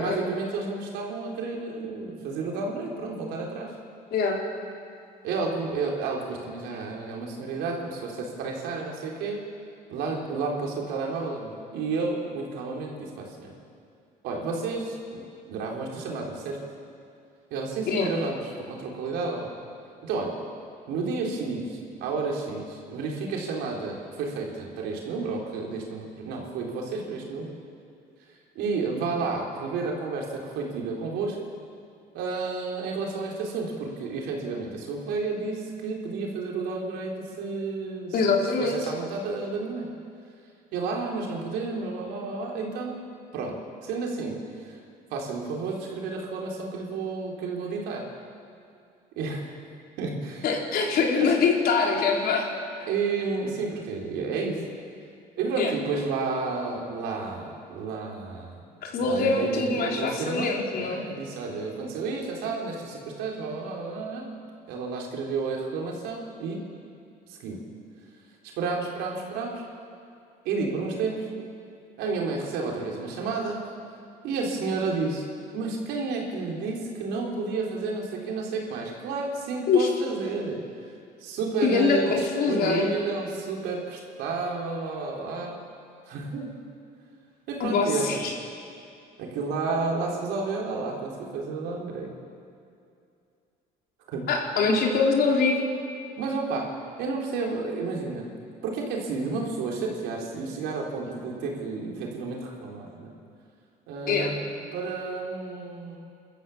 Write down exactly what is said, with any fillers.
basicamente eles não estavam a querer fazer o downgrade, pronto, voltar atrás. Yeah. Eu, eu, ela depois também já é uma senhoridade, começou a se estressar, não sei o quê. Lá, lá me passou o telemóvel e eu, muito calmamente, disse para a senhora: olha, vocês gravam esta chamada, certo? E ela: sim, sim, gravamos, com tranquilidade. Então, olha, no dia X, à hora X, verifica a chamada que foi feita para este número, ou que deste número, não, foi de vocês para este número, e vá lá rever a conversa que foi tida convosco uh, em relação a este assunto, porque efetivamente a sua colega disse que podia fazer o downgrade se se fosse à vontade da mulher. E lá, ah, mas não podemos, blá blá blá blá, então, pronto, sendo assim, faça-me o favor de escrever a reclamação que eu lhe vou, que eu lhe vou ditar. Foi-me ditar, que é pá. Sim, porque é isso. E pronto, yeah. Depois lá, lá, lá... resolveu tudo mais facilmente, não é? Disse: olha, aconteceu isto, já sabe, nesta circunstância, blá blá blá blá. Ela lá escreveu a reclamação e seguiu. Esperámos, esperámos, esperámos. E digo, por uns tempos, a minha mãe recebe outra vez uma chamada e a senhora disse: mas quem é que lhe disse que não podia fazer não sei o que, não sei o que mais? Claro que sim, que pode fazer. Super disponível, super prestável, blá blá blá. E pronto, aquilo lá, lá se resolveu, lá, lá consegui fazer o downgrade. Ah, ao menos ficou resolvido. Mas opá, eu não percebo, imagina, porque é que é preciso uma pessoa chatear-se e chegar ao ponto de ter que efetivamente reclamar, não é? Uh, é. Para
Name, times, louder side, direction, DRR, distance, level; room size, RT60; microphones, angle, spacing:
voice 1, 0.0-3.7 5.2-9.4 9.9-13.5 14.2-15.2 15.5-16.6 17.5-18.4 18.7-19.5 20.0-20.4 20.9-27.5 28.5-31.4 32.1-39.9 40.7-43.1 43.3-44.8 45.1-48.1 49.2-49.5 50.0-50.5 51.2-51.3 52.9-54.6 55.4-58.5 59.0-60.5 60.8-64.3 64.7-66.6 67.3-67.6 68.6-69.6 70.4-71.3 72.0-73.6 74.2-75.2 75.5-80.6 81.2-85.6 86.1-86.5 87.5-88.2 89.2-92.1 94.1-94.3 96.2-98.3 98.6-103.1 103.9-104.4 104.7-106.0, right 4 dB, 90° right, -1 dB, 4.2 m, -31 dB
voice 2, 4.1-4.4 17.9-18.1 38.1-38.8 50.4-52.5 55.6-55.7 58.8-61.0 79.7-79.9 81.6-82.9 87.6-88.3 94.3-95.6 104.1-104.3, left 4 dB, 65° left, 0 dB, 3.9 m, -24 dB
28.5 x 13.5 x 7.4 m, 2.4 s
cardioid pair, 110°, 17 cm